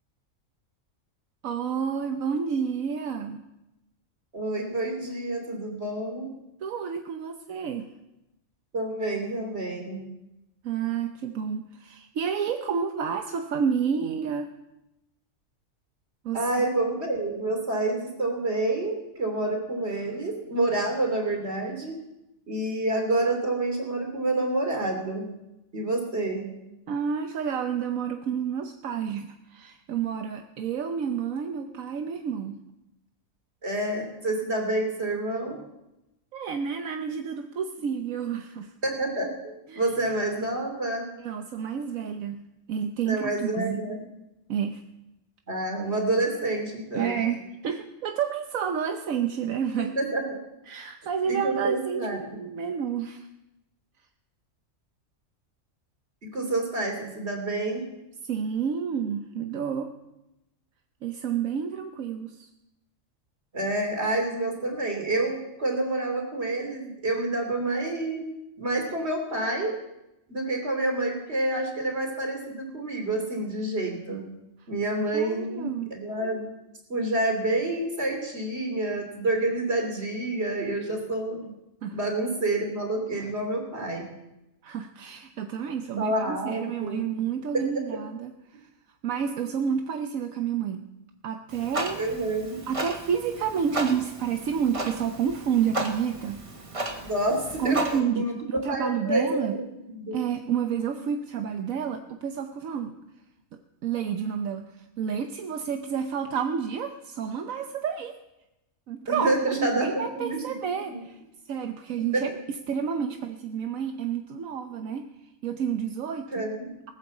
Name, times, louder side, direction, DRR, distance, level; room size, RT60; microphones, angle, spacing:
voice 1, 1.4-3.4 6.6-7.9 10.6-14.5 16.2-16.5 26.9-32.6 36.3-38.7 39.7-39.9 41.2-43.8 44.5-44.8 46.9-49.9 50.7-53.3 58.2-59.9 61.0-62.5 75.1-76.0 81.5-81.6 81.8-82.0 84.6-88.7 89.0-90.9 91.2-92.1 92.7-96.4 97.6-99.5 100.1-103.0 103.5-108.2 108.9-109.3 109.6-111.2 111.5-112.3 112.7-116.3, right 7 dB, 80° right, 6 dB, 1.3 m, -30 dB
voice 2, 4.3-6.3 8.7-10.0 16.3-22.0 22.5-25.3 25.7-26.5 33.6-35.6 38.8-39.3 39.7-41.1 43.1-44.0 45.5-47.2 49.9-50.4 51.3-52.2 56.2-57.9 63.5-68.3 68.6-69.7 70.3-74.3 74.7-76.4 76.9-81.4 81.9-84.1 86.0-87.0 92.0-92.6 97.0-97.8 98.1-100.2 109.1-109.9 110.2-110.4 110.7-111.0 112.1-112.2 116.3-116.7, right 2 dB, 50° right, 3 dB, 3.4 m, -28 dB
Clock, 91.5-98.0, right 2 dB, 25° right, 1.3 m, -34 dB
19.0 x 8.8 x 7.2 m, 0.93 s
omnidirectional pair, 1.4 m